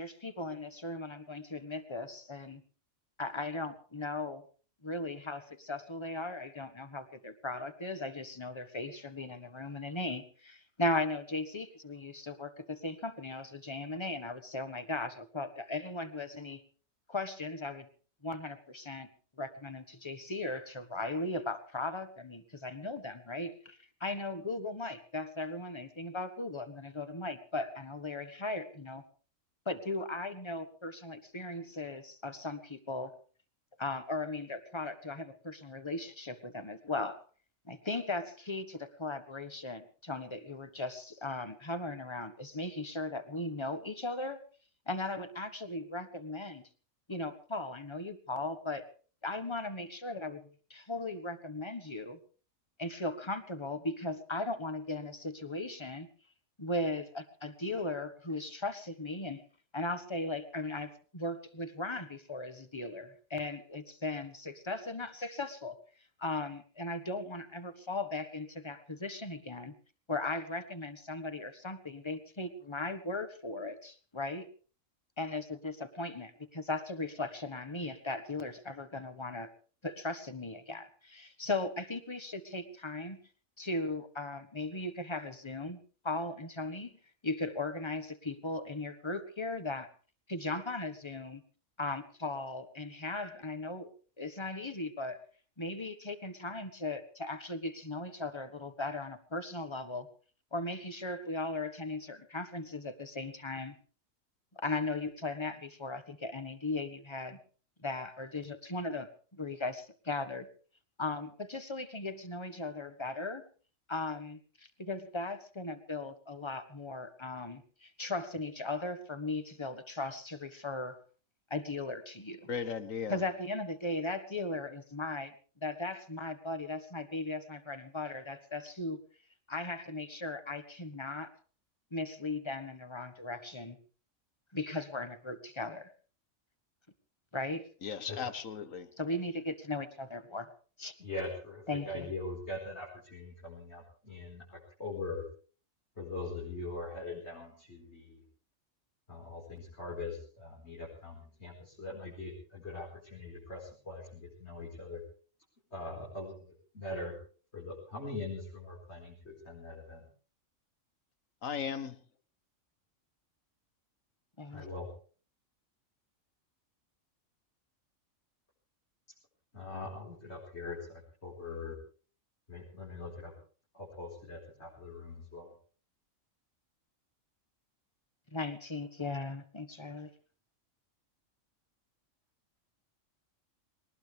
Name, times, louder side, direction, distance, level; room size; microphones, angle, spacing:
voice 1, 0.0-2.6 3.2-4.4 4.8-16.6 17.1-17.9 18.2-19.1 19.4-29.0 29.6-33.1 33.8-37.2 37.6-44.4 44.9-46.6 47.1-48.8 49.2-52.2 52.8-56.1 56.6-59.4 59.7-65.8 66.2-69.7 70.1-74.5 75.2-79.5 79.8-83.2 83.6-87.0 87.2-89.9 90.3-91.4 91.8-93.9 94.2-95.2 95.6-100.1 100.5-103.7 104.6-107.4 107.8-110.5 111.0-113.4 113.9-121.0 121.5-122.5 123.1-125.4 125.6-129.0 129.5-131.3 131.9-133.8 134.5-135.9 137.3-137.7 139.0-140.5 140.8-140.9 141.7-142.1 164.4-164.7 178.3-180.1, left 2 dB, 20° left, 1.5 m, -37 dB
voice 2, 122.5-123.2 137.8-138.9 161.4-162.0, left 7 dB, 75° left, 1.6 m, -36 dB
voice 3, 141.0-145.2 146.0-148.2 149.1-155.0 155.7-156.3 156.7-157.1 157.5-160.1 164.5-164.9 169.5-171.7 172.5-173.3 173.7-175.5, left 3 dB, 55° left, 5.2 m, -42 dB
22.0 x 19.0 x 3.5 m
omnidirectional pair, 1.4 m